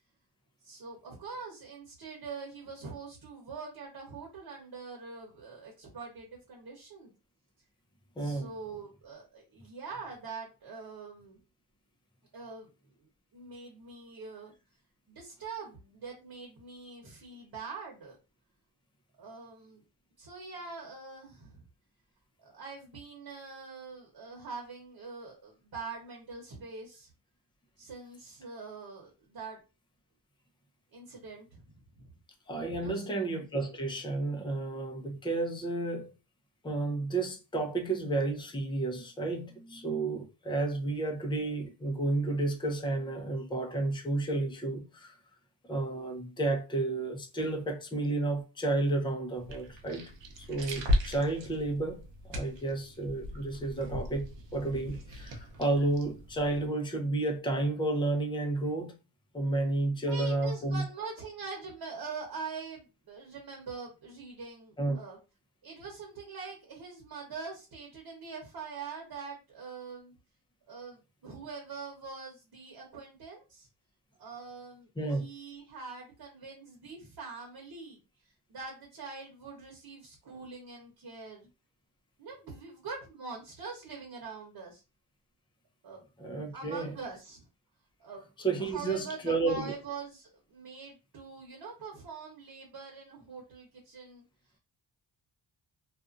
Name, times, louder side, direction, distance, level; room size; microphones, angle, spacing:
voice 1, 0.6-7.1 8.2-11.4 12.3-12.7 13.3-14.5 15.1-18.2 19.2-19.8 20.2-21.6 22.4-27.1 27.8-29.6 30.9-32.2 32.8-33.3 60.1-65.2 65.6-70.1 70.7-73.7 74.2-78.0 78.5-81.5 82.2-84.8 85.8-86.1 86.5-87.5 88.0-88.3 88.6-94.2, right 4 dB, 55° right, 1.2 m, -44 dB
voice 2, 8.2-8.5 32.5-36.1 36.6-45.1 45.7-50.1 50.4-52.0 52.3-58.9 59.3-60.8 64.8-65.0 75.0-75.2 86.2-86.9 88.4-89.7, right 2 dB, 10° left, 0.7 m, -31 dB
sound 1, 49.4-56.7, left 1 dB, 75° right, 0.9 m, -36 dB
2.6 x 2.4 x 2.5 m
cardioid pair, 70°, 44 cm